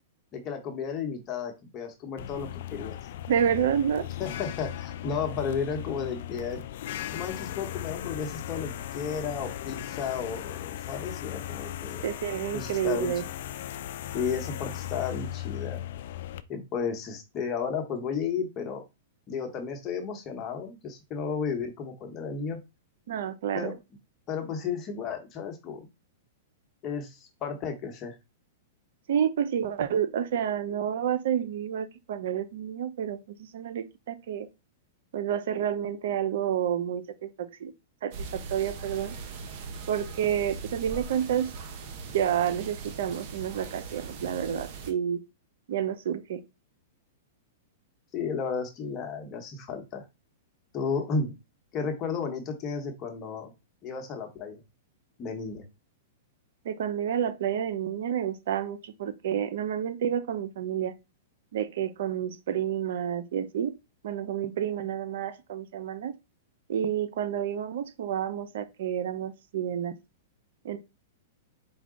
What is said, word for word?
de que la comida era limitada, que podías comer todo lo que querías. De verdad, ¿no? No, para mí era como de que, "Ay, no manches, puedo comer hamburguesas todo lo que quiera, o pizza, o, ¿sabes? Y era como Se que, siente eso estaba bien increíble. chido. Y esa parte estaba bien chida. Y pues, este, ahora pues voy a ir, pero digo, también estoy emocionado. Yo sé que no lo voy a vivir como cuando era niño, No, claro. pero, pero pues sí es igual, ¿sabes? Como es parte de crecer. Sí, pues igual, o sea, no lo vas a vivir igual que cuando eres niño, pero pues eso no le quita que pues va a ser realmente algo muy satisfaccio- satisfactorio, perdón, porque pues a fin de cuentas ya necesitamos unas vacaciones, la verdad, y ya nos surge. Sí, la verdad es que ya, ya hace falta. ¿Tú qué recuerdo bonito tienes de cuando ibas a la playa de niña? De cuando iba a la playa de niña me gustaba mucho porque normalmente iba con mi familia, de que con mis primas y así, bueno, con mi prima nada más y con mis hermanas, y cuando íbamos jugábamos a que éramos sirenas. En-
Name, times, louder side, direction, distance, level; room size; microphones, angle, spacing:
voice 1, 0.3-3.0 4.2-6.6 7.1-12.0 12.5-13.1 14.1-15.8 16.5-18.8 19.3-22.6 23.5-23.7 24.3-25.9 26.8-28.2 48.1-50.0 50.7-51.3 51.7-53.5 53.8-54.6 55.2-55.7, left 6 dB, 30° left, 1.1 m, -33 dB
sound 1, 2.2-16.4, left 12 dB, 65° left, 0.3 m, -37 dB
voice 2, 3.3-4.1 12.0-13.3 23.1-23.7 29.1-34.5 35.1-37.7 38.0-39.1 39.9-41.5 42.1-45.2 45.7-46.4 56.6-60.9 61.5-63.7 64.0-66.1 66.7-69.9 70.6-70.8, right 9 dB, 65° right, 0.6 m, -29 dB
sound 2, 38.1-44.9, right 4 dB, 50° right, 0.9 m, -40 dB
4.7 x 2.3 x 3.7 m
hypercardioid pair, 120°, 0 cm